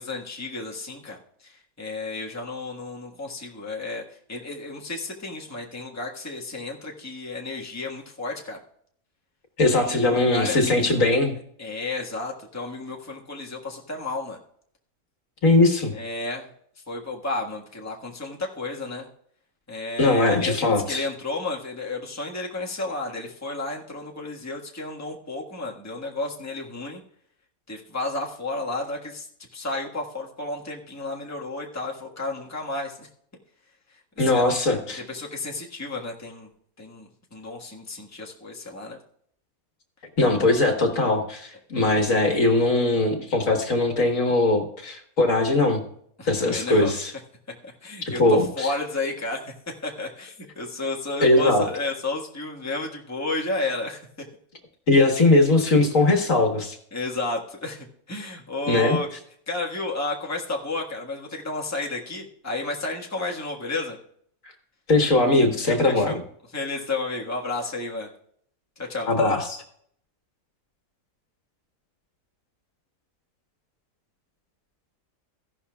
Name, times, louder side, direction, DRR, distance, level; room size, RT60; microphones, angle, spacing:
voice 1, 0.0-8.6 9.6-10.8 11.6-14.4 15.9-16.5 16.9-19.1 19.7-27.0 27.7-29.3 29.5-33.1 34.2-36.5 36.8-39.0 46.2-46.9 47.6-49.5 49.8-54.0 56.9-59.1 59.5-64.0 65.7-66.1 66.5-68.1 68.8-69.1, left 2 dB, 10° left, -2 dB, 1.4 m, -32 dB
voice 2, 9.6-11.3 15.4-15.9 20.0-21.0 34.2-35.0 40.2-45.8 46.3-47.1 48.2-48.7 51.2-51.6 54.9-56.8 58.7-59.0 64.9-66.2 69.1-69.6, left 2 dB, 60° left, 4 dB, 1.8 m, -20 dB
15.5 x 11.5 x 2.3 m, 0.65 s
omnidirectional pair, 1.5 m